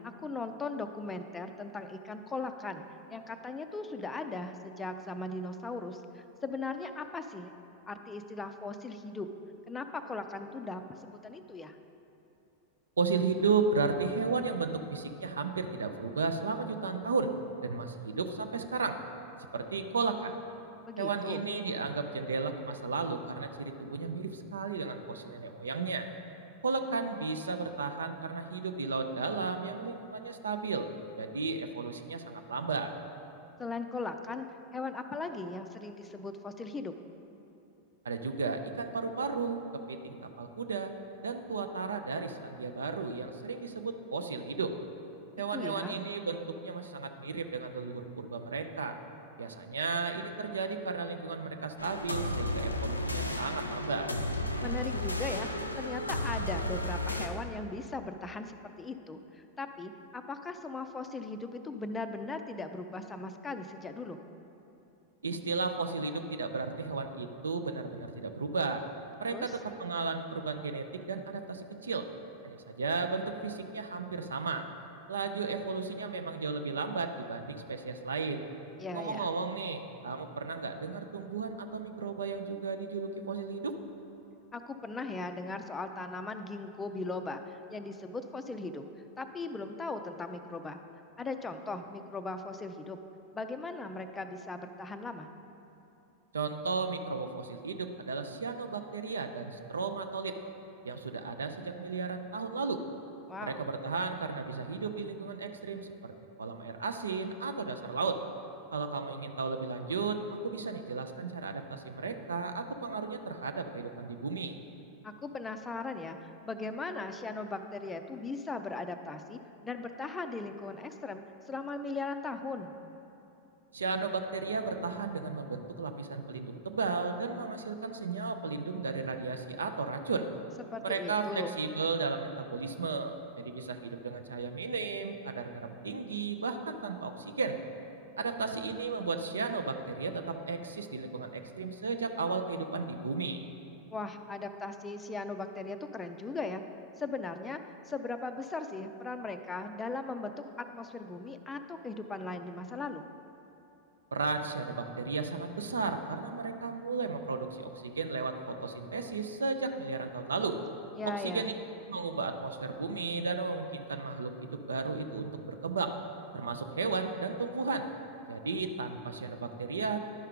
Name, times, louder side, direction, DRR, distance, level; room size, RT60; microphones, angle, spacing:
voice 1, 0.0-2.8 3.1-7.5 7.9-9.3 9.7-11.8 20.9-21.5 33.6-34.5 34.7-36.9 45.5-45.9 54.6-55.5 55.8-64.2 69.3-69.6 78.8-79.3 84.5-88.8 89.2-90.8 91.2-93.0 93.3-95.3 103.3-103.6 115.0-122.7 130.7-131.6 143.9-146.6 147.0-153.1 161.0-161.5, left 3 dB, 15° left, 7 dB, 0.4 m, -38 dB
voice 2, 13.0-17.3 17.6-19.0 19.5-20.4 21.0-26.1 26.6-30.9 31.2-32.9 38.0-40.9 41.2-44.7 45.4-49.0 49.4-54.1 65.2-68.8 69.2-72.1 72.4-74.7 75.1-78.5 78.9-83.7 96.3-100.3 100.8-102.8 103.4-106.1 106.4-108.2 108.7-114.6 123.7-130.2 130.8-137.6 138.2-143.4 154.1-160.6 161.0-161.5 161.9-164.3 164.7-165.9 166.3-167.9 168.3-170.0, right 4 dB, 70° right, 8 dB, 0.4 m, -34 dB
sound 1, 51.8-57.3, left 1 dB, 85° left, 0.4 m, -33 dB
11.0 x 5.5 x 3.6 m, 2.8 s
figure-of-eight pair, 90°, 0 cm